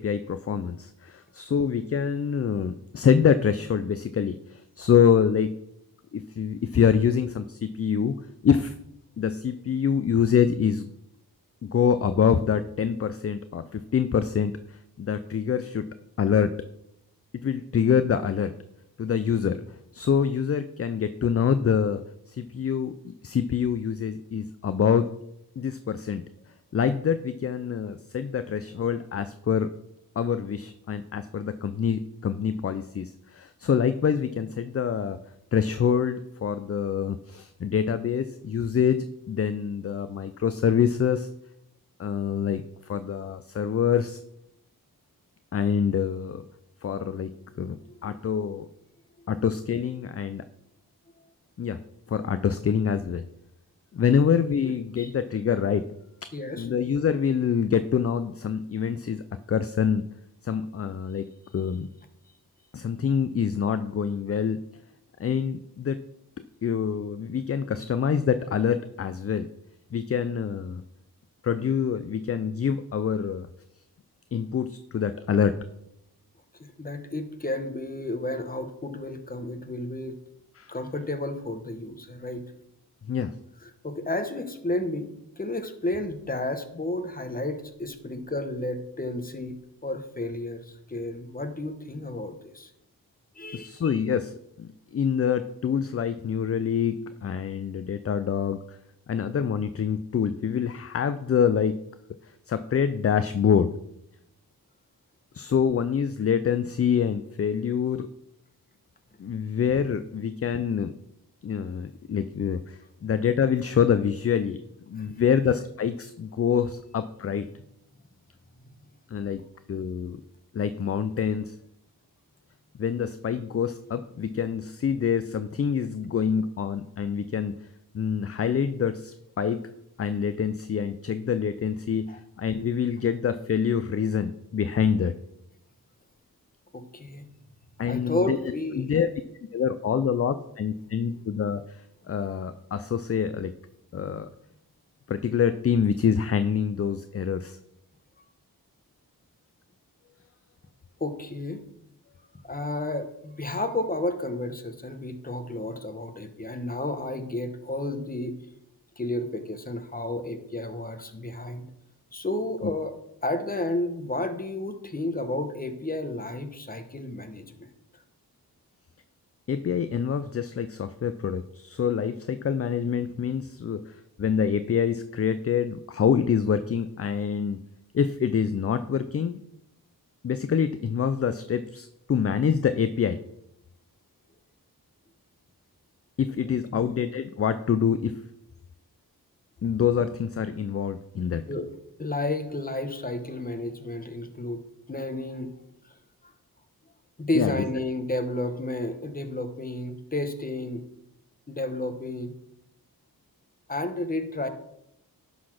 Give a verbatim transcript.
A I performance. So we can uh, set the threshold basically. So like if you, if you are using some C P U, if the C P U usage is go above the ten percent or fifteen percent, the trigger should alert. It will trigger the alert to the user, so user can get to know the C P U C P U usage is above this percent. Like that we can uh, set the threshold as per our wish and as per the company company policies. So likewise we can set the threshold for the database usage, then the microservices, uh, like for the servers, and uh, for like uh, auto auto scaling, and yeah, for auto scaling as well. Whenever we get the trigger right, Yes. the user will get to know some events is occurs, and some uh, like um, something is not going well, and that you, we can customize that alert as well. We can uh, produce we can give our uh, inputs to that alert. That it can be when output will come, it will be comfortable for the user, right? Yeah. Okay, as you explained me, can you explain dashboard highlights sprinkle latency or failures? Can what do you think about this? So yes, in the tools like Neuralink and Datadog and other monitoring tools, we will have the like separate dashboard. So one is latency and failure, where we can uh, like uh, the data will show the visually where the spikes goes up, right, uh, like uh, like mountains. When the spike goes up, we can see there's something is going on, and we can mm, highlight that spike and latency and check the latency, and we will get the failure reason behind that. Okay, I And then thought from we there we can gather all the logs and send to the uh, associate like uh, particular team which is handling those errors. okay. Uh, behalf of our conversation, we talk lots about A P I. Now I get all the clarification how A P I works behind. So uh, at the end, what do you think about A P I life cycle management? A P I involves just like software products. So lifecycle management means uh, when the A P I is created, how it is working, and if it is not working, basically it involves the steps to manage the A P I. If it is outdated, what to do if those are things are involved in that. Like life cycle management include planning, Yeah, exactly. designing, development, developing, testing, developing, and retry.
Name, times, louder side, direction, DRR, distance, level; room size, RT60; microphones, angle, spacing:
voice 1, 0.0-5.5 6.1-8.2 8.4-8.8 9.2-10.9 11.6-15.9 16.2-16.5 17.4-18.5 19.0-19.6 19.9-22.0 22.3-25.1 25.6-26.2 26.7-29.7 30.2-35.2 35.5-39.0 39.3-41.3 42.0-44.2 45.5-46.4 46.8-47.3 47.6-48.7 49.3-50.4 51.6-51.8 52.1-53.2 53.9-55.8 56.6-59.2 59.5-60.0 60.4-61.3 61.5-61.9 62.7-64.6 65.2-66.0 66.6-69.5 69.9-70.8 71.4-73.5 74.3-75.6 80.6-80.8 83.1-83.3 93.5-98.8 99.1-101.8 102.5-103.7 105.3-108.1 109.2-110.9 111.4-114.6 114.9-117.5 119.1-119.4 119.7-120.2 120.5-121.6 122.8-127.6 127.9-129.6 130.0-135.1 137.8-138.4 138.8-139.1 139.5-143.5 143.9-144.3 145.1-147.6 169.5-177.6 177.9-179.4 180.2-183.2 186.2-188.2 189.6-191.4 197.3-197.5, left 7 dB, 40° left, 12 dB, 0.4 m, -26 dB
voice 2, 54.6-55.1 56.3-56.6 76.8-80.2 80.7-82.5 83.6-85.1 85.4-92.7 93.4-93.7 115.0-115.2 132.1-132.2 136.7-137.2 137.8-138.9 151.0-151.6 152.4-158.4 159.0-161.7 162.1-162.9 163.2-167.7 186.7-186.8 191.5-191.7 192.0-194.6 194.9-195.5 197.2-200.8 201.5-202.3 203.7-204.5, left 2 dB, 25° left, 8 dB, 1.0 m, -32 dB
11.0 x 4.1 x 5.9 m, 0.80 s
wide cardioid pair, 90°, 37 cm